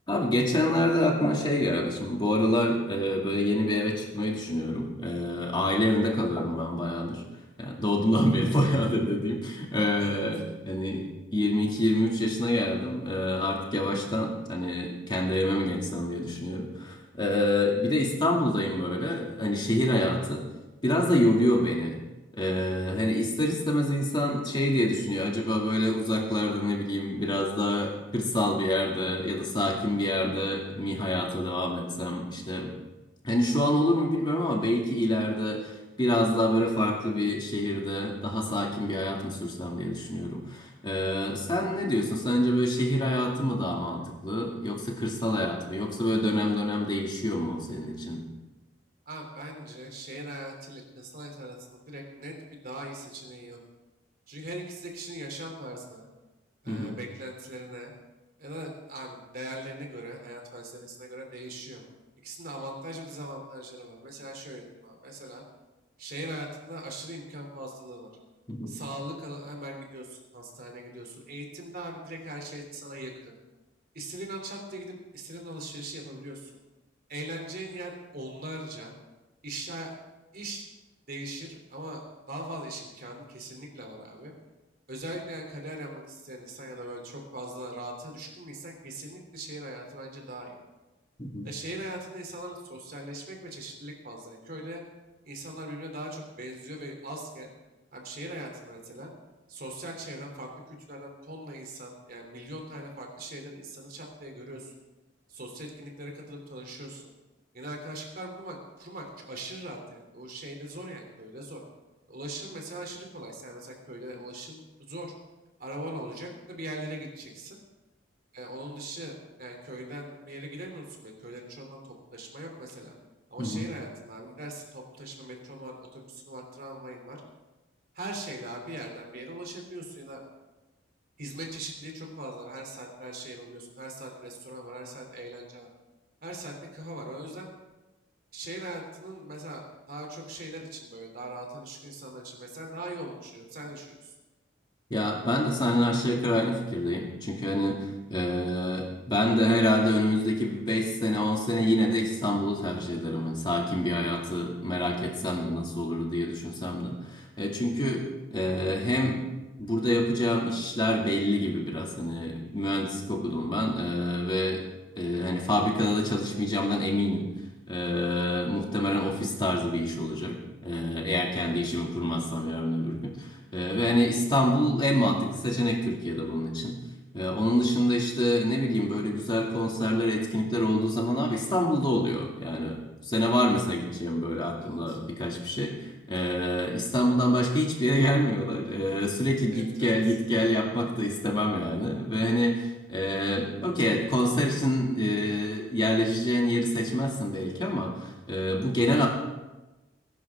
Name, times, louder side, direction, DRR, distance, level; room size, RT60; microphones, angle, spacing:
voice 1, 0.1-7.2 7.6-10.4 10.7-11.0 11.3-20.4 20.8-22.0 22.4-32.7 33.2-48.2 56.7-57.0 68.5-68.8 91.2-91.5 123.4-123.6 144.9-158.0 158.3-159.2 159.6-164.6 165.0-167.3 167.7-176.8 177.1-199.1, left 1 dB, 25° left, 0 dB, 2.4 m, -27 dB
voice 2, 49.1-53.6 54.3-56.1 56.6-57.9 58.4-61.8 62.2-65.4 66.0-68.1 68.7-73.3 73.9-76.5 77.1-78.9 79.4-79.9 80.3-80.6 81.1-84.3 84.9-90.6 91.4-94.8 95.2-97.5 97.9-99.1 99.5-104.7 105.3-107.1 107.5-111.6 112.1-114.6 114.9-115.1 115.6-117.6 118.3-121.8 122.1-122.9 123.3-127.2 127.9-130.2 131.2-135.7 136.2-137.5 138.3-144.1 171.4-171.8 184.6-185.0 189.5-189.9, right 1 dB, 55° right, 2 dB, 3.2 m, -40 dB
21.0 x 11.0 x 3.7 m, 1.1 s
head